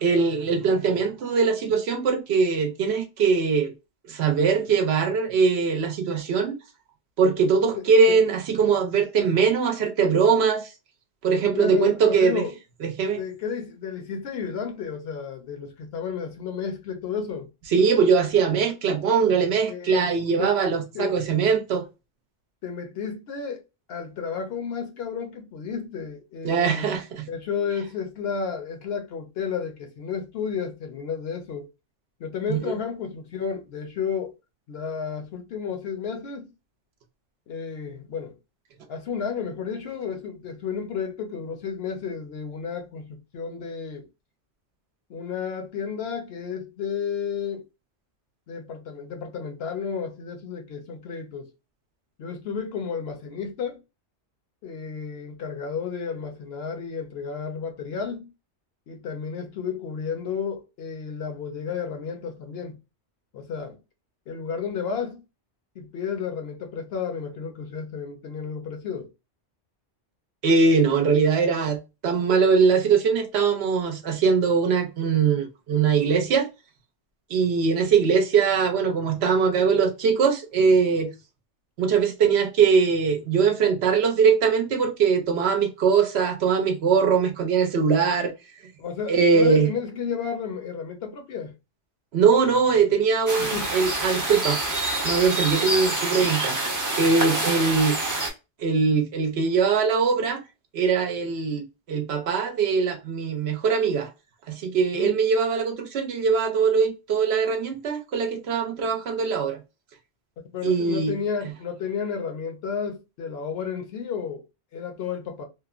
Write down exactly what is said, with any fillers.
el, el planteamiento de la situación porque tienes que saber llevar eh, la situación porque todos quieren así como verte menos, hacerte bromas. Por ejemplo, te cuento que... De, déjeme. ¿De qué le, de, le hiciste ayudante? O sea, de los que estaban haciendo mezcla y todo eso. Sí, pues yo hacía mezcla, póngale mezcla eh, y llevaba los sacos de cemento. Te metiste al trabajo más cabrón que pudiste. Eh, de hecho, es, es, la, es la cautela de que si no estudias, terminas de eso. Yo también uh-huh. trabajaba en construcción. De hecho, los últimos seis meses, eh, bueno, hace un año, mejor dicho, estuve en un proyecto que duró seis meses de una construcción de una tienda que es de, de departament, departamental, ¿no? Así de esos de que son créditos. Yo estuve como almacenista, eh, encargado de almacenar y entregar material, y también estuve cubriendo eh, la bodega de herramientas también. O sea, el lugar donde vas y pides la herramienta prestada, me imagino que ustedes también tenían algo parecido. Eh, no, en realidad era tan malo la situación, estábamos haciendo una, un, una iglesia, y en esa iglesia, bueno, como estábamos acá con los chicos, eh, muchas veces tenías que yo enfrentarlos directamente porque tomaban mis cosas, tomaban mis gorros, me escondían el celular. O sea, eh, ¿tienes que llevar herramienta propia? No, no, eh, tenía un... El, ah, disculpa, no me entendí tu, tu pregunta. El, el, el, el que llevaba la obra era el, el papá de la, mi mejor amiga. Así que él me llevaba a la construcción y él llevaba todo lo, todas las herramientas con las que estábamos trabajando en la obra. Pero y... no, tenía, ¿no tenían herramientas de la obra en sí o era todo el papá?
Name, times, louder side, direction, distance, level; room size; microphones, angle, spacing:
voice 1, 0.0-3.7 4.1-6.5 7.2-10.7 11.2-12.4 12.8-13.2 17.7-21.8 26.4-27.3 32.5-32.7 70.4-71.8 72.0-76.5 77.3-81.1 81.8-88.3 89.1-89.7 92.1-94.6 95.0-96.6 97.0-97.9 98.6-100.4 100.7-104.1 104.5-109.6 110.6-111.1, right 5 dB, 70° right, 0.8 m, -21 dB
voice 2, 7.7-8.2 11.5-12.5 13.2-17.5 19.7-20.1 20.4-20.5 20.9-21.2 22.6-23.6 23.9-26.9 27.3-31.7 32.2-34.3 34.7-36.5 37.5-38.3 38.9-44.1 45.1-47.6 48.5-51.5 52.2-53.8 54.6-58.3 58.9-62.8 63.3-63.8 64.3-65.2 65.8-69.1 88.8-91.5 93.4-93.7 104.9-105.2 110.5-114.4 114.7-115.5, left 6 dB, 65° left, 0.8 m, -32 dB
sound 1, 93.3-98.3, right 2 dB, 25° right, 0.4 m, -26 dB
2.9 x 2.1 x 2.3 m
omnidirectional pair, 1.2 m